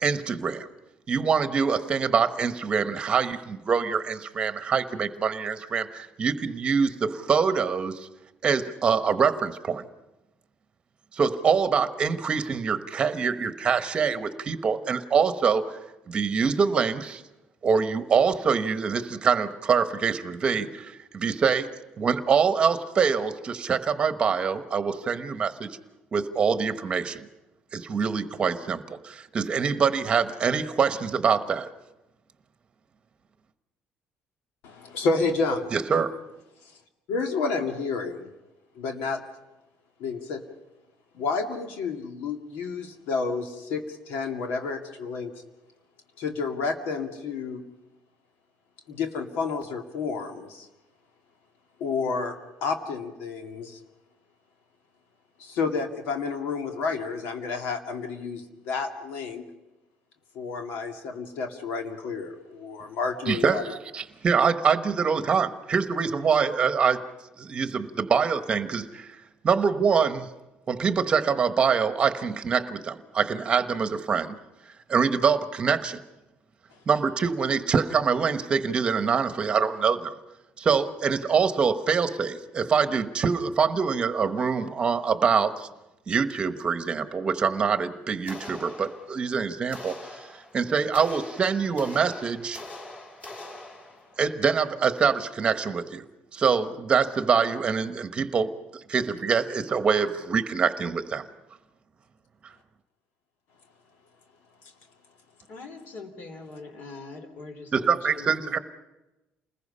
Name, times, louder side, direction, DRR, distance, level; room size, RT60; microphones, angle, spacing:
voice 1, 0.0-0.7 1.1-8.1 8.4-9.8 11.1-15.8 16.1-17.2 17.6-21.7 22.0-25.7 26.1-27.3 27.7-31.7 35.7-36.1 63.3-67.0 67.4-69.2 69.4-70.3 70.7-74.4 74.9-76.0 76.9-80.1 80.6-85.7 86.1-90.3 90.5-92.6 94.2-96.1 96.3-101.2 107.7-108.6, right 6 dB, 25° right, 10 dB, 1.1 m, -25 dB
voice 2, 34.6-35.7 37.1-38.3 38.8-39.2 40.0-40.4 41.1-45.3 46.2-47.6 48.9-50.7 51.8-52.4 52.6-53.8 55.4-59.4 60.3-63.6, left 4 dB, 85° left, 4 dB, 2.3 m, -30 dB
sound 1, 88.3-89.3 89.7-94.2, left 2 dB, 35° left, 5.4 m, -43 dB
voice 3, 105.5-108.6, left 3 dB, 50° left, 6 dB, 3.2 m, -42 dB
29.0 x 20.5 x 5.6 m, 1.0 s
cardioid pair, 165°, 4 cm